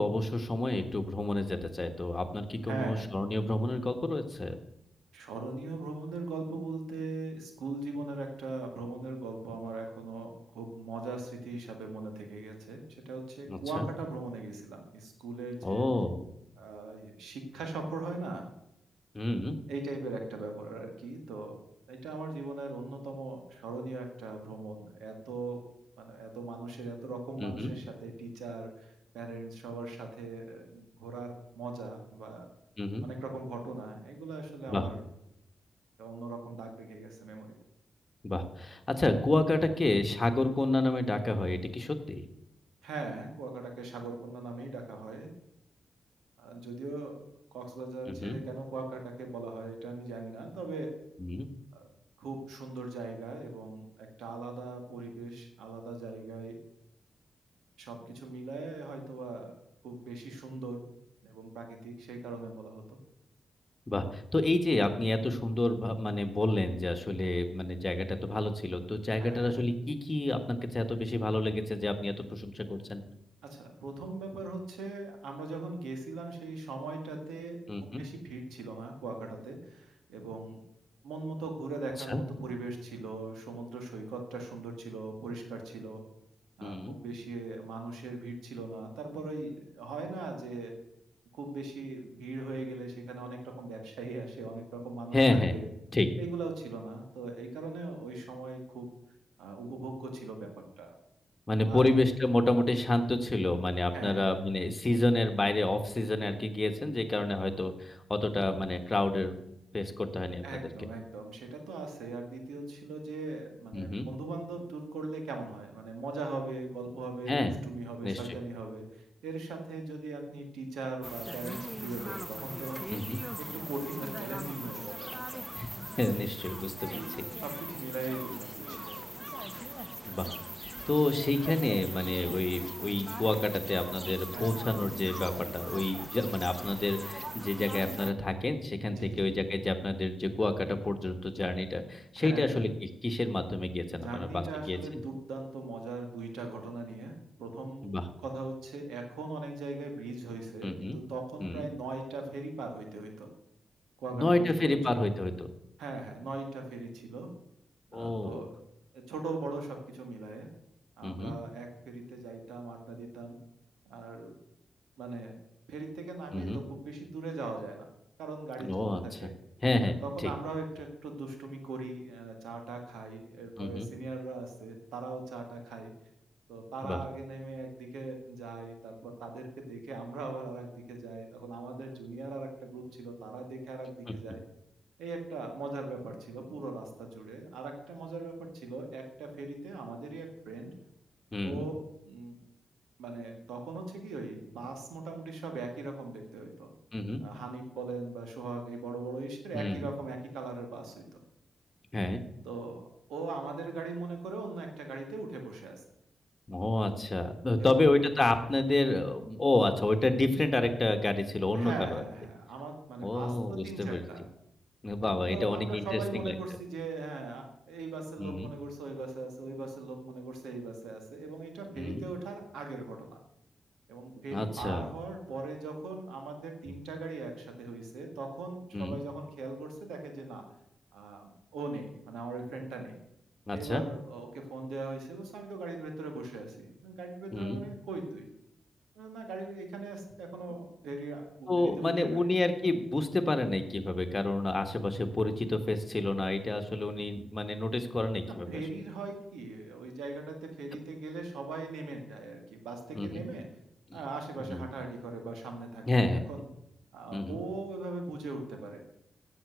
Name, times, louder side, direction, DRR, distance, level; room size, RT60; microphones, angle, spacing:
voice 1, 0.0-4.6 13.5-13.9 15.6-16.3 19.1-19.6 27.4-27.7 32.8-33.1 34.7-34.9 38.2-42.2 48.1-48.4 51.2-51.5 63.9-73.0 77.7-78.0 82.1-82.2 86.6-87.0 95.1-95.6 95.9-96.1 101.5-109.4 109.7-110.9 113.7-114.1 117.3-117.5 118.0-118.2 122.9-123.2 125.6-125.7 126.0-127.0 130.0-130.3 130.6-142.7 143.0-144.8 147.8-148.0 150.6-151.0 151.4-151.7 154.1-155.5 157.9-158.4 161.0-161.3 166.3-166.6 168.6-169.3 169.6-170.3 173.6-173.9 176.8-177.0 191.3-191.7 196.9-197.2 199.5-199.9 201.9-202.2 206.5-212.0 213.0-214.0 214.8-216.3 218.2-218.5 221.8-222.1 224.3-224.9 226.7-226.8 228.7-229.0 233.5-233.8 237.3-237.6 241.5-248.6 252.9-253.2 253.9-254.0 254.5-254.6 255.9-256.2 257.1-257.4, left 2 dB, 35° left, 6 dB, 1.4 m, -30 dB
voice 2, 2.6-3.0 5.1-15.9 16.6-18.4 19.7-21.6 21.9-25.6 26.0-32.5 33.0-35.0 36.0-37.5 42.8-45.3 46.4-50.9 51.7-51.9 52.2-56.6 57.8-59.5 59.8-60.8 61.2-63.0 69.2-69.6 73.4-80.6 81.0-86.0 86.6-90.7 91.3-95.7 96.2-98.9 99.4-100.5 100.8-100.9 101.6-101.9 103.9-104.3 110.4-122.8 123.4-125.4 126.9-129.0 134.3-134.6 138.9-139.4 142.1-142.6 143.9-147.1 147.4-148.0 148.2-153.3 154.0-154.9 155.8-157.3 157.9-158.5 158.9-160.5 161.0-163.4 163.8-164.3 165.0-165.3 165.7-167.9 168.2-169.3 170.0-175.9 176.5-184.4 185.0-190.7 191.4-192.4 193.0-196.7 197.2-201.0 202.4-205.8 207.6-207.9 211.5-214.2 215.3-223.2 223.9-230.4 230.9-233.0 233.5-238.3 238.9-242.3 248.4-253.4 253.9-256.5 256.9-258.8, right 3 dB, 85° right, 5 dB, 1.6 m, -40 dB
sound 1, 121.0-138.1, right 1 dB, 10° right, 0.9 m, -40 dB
7.9 x 7.3 x 7.8 m, 0.80 s
supercardioid pair, 40°, 0 cm